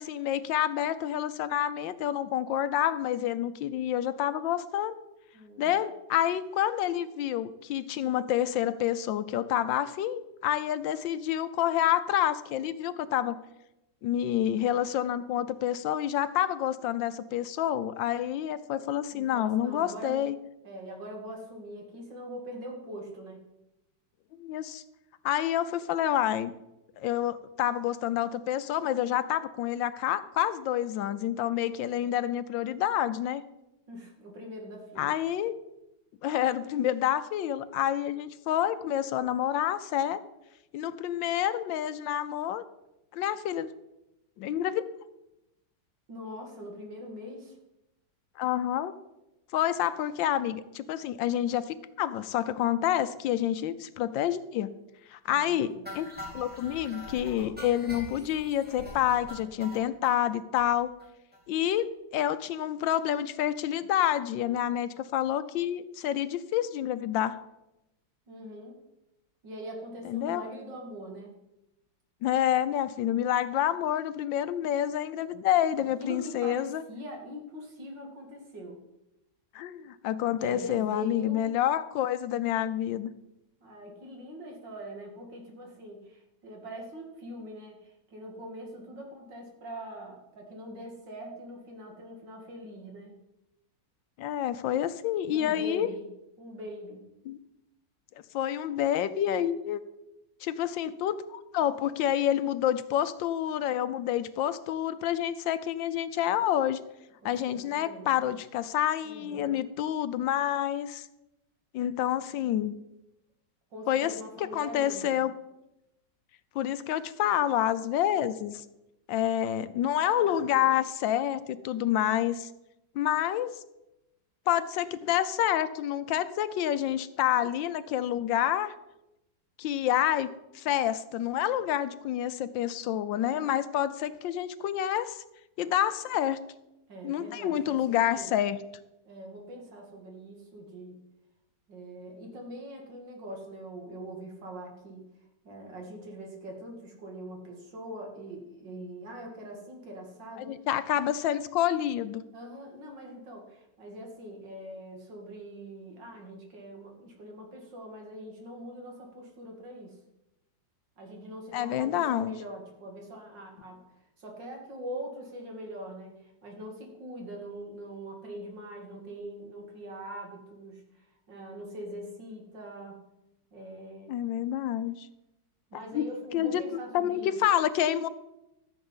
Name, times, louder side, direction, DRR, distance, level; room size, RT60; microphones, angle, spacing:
voice 1, 0.0-4.9 5.6-13.4 14.0-20.4 24.3-24.8 25.2-26.5 27.0-33.4 35.0-35.5 36.2-40.2 40.7-42.6 43.1-43.7 44.4-44.8 48.4-48.9 49.5-54.7 55.1-56.1 56.3-60.9 61.5-67.4 70.0-70.4 72.2-76.8 79.5-83.1 94.2-95.9 97.2-97.4 98.3-99.8 100.4-106.8 107.2-111.1 111.7-112.7 113.9-114.1 114.4-115.3 116.5-118.6 119.1-122.5 122.9-123.5 124.5-128.7 129.6-135.2 135.6-136.4 137.0-138.6 150.5-152.2 161.5-162.3 174.1-175.1 175.7-176.1 176.3-178.1, left 11 dB, 80° left, 14 dB, 1.4 m, -28 dB
voice 2, 5.3-5.7 19.1-20.2 20.6-23.4 33.9-35.1 46.1-47.5 55.2-55.9 68.3-68.8 69.4-71.3 76.0-78.8 80.4-81.5 83.6-93.1 95.3-96.1 96.4-97.0 107.2-108.3 109.0-109.7 113.7-115.2 136.9-138.4 139.0-141.0 141.7-145.1 145.4-150.6 152.3-160.0 161.0-163.8 164.2-173.1 173.5-174.1 175.7-177.4, equal, 70° right, 1 dB, 2.9 m, -42 dB
sound 1, 55.9-60.2 60.6-60.7 61.0-61.1 61.3-61.5 61.8-61.9, left 1 dB, 5° right, 2.8 m, -43 dB
14.0 x 7.4 x 5.5 m, 0.90 s
omnidirectional pair, 2.0 m